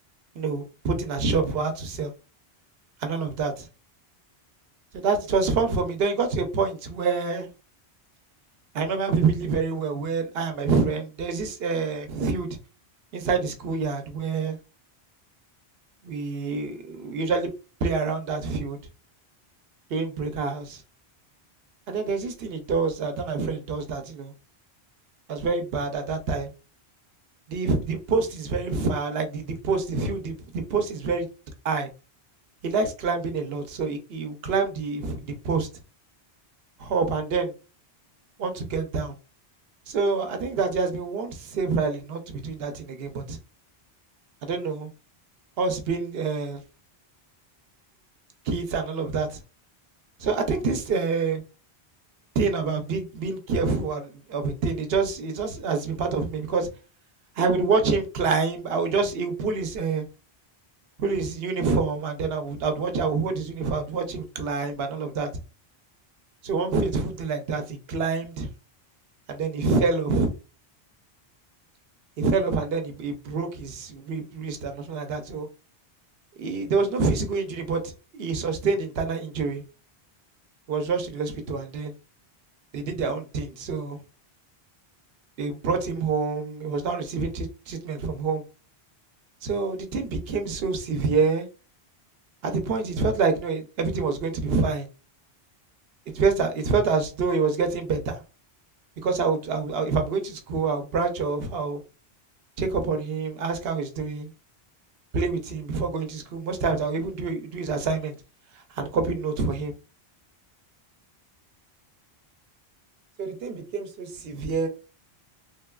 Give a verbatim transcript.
you know, put in a shop for her to sell and all of that. So that it was fun for me. Then it got to a point where I remember vividly very well when I and my friend, there's this uh, field inside the schoolyard where we usually play around that field during break hours. And then there's this thing he does, uh, that my friend does that, you know, was very bad at that time. The the post is very far, like the, the post, the field, the, the post is very high. He likes climbing a lot, so he, he will climb the the post up and then want to get down. So I think that there has been one severally not to be doing that thing again, but I don't know, us being uh, kids and all of that. So I think this uh, thing about be, being careful and, of a thing, it just it just has been part of me because I would watch him climb. I would just he would pull his uh, pull his uniform and then I would I would watch I would hold his uniform. I would watch him climb and all of that. So one fateful day like that, he climbed and then he fell off. He fell off and then he, he broke his wrist and something like that. So he, there was no physical injury, but he sustained internal injury. He was rushed to the hospital and then they did their own thing. So they brought him home. He was now receiving t- treatment from home. So the thing became so severe. At the point, it felt like you know, everything was going to be fine. It felt, it felt as though it was getting better. Because I would, I would I, if I'm going to school, I'll branch off, I'll check up on him, ask how he's doing, play with him before going to school. Most times I'll even do, do his assignment and copy notes for him. So the thing became so severe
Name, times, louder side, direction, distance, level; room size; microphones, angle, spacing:
voice 1, 0.4-2.1 3.0-3.7 4.9-7.5 8.7-12.5 13.1-14.6 16.0-17.5 17.8-18.8 19.9-20.8 21.9-24.3 25.3-26.5 27.5-31.3 31.6-31.9 32.6-35.7 36.8-37.5 38.4-39.1 39.9-43.4 44.4-44.9 45.6-46.6 48.5-49.4 50.2-51.4 52.3-56.7 57.4-60.0 61.0-65.3 66.4-68.5 69.3-70.3 72.2-75.5 76.4-79.6 80.7-81.9 82.7-84.0 85.4-88.4 89.4-91.5 92.4-94.9 96.1-98.2 99.0-101.8 102.6-104.3 105.1-108.1 108.7-109.7 113.2-114.7, right 4 dB, 70° right, 0.8 m, -27 dB
3.2 x 2.2 x 2.2 m
omnidirectional pair, 1.1 m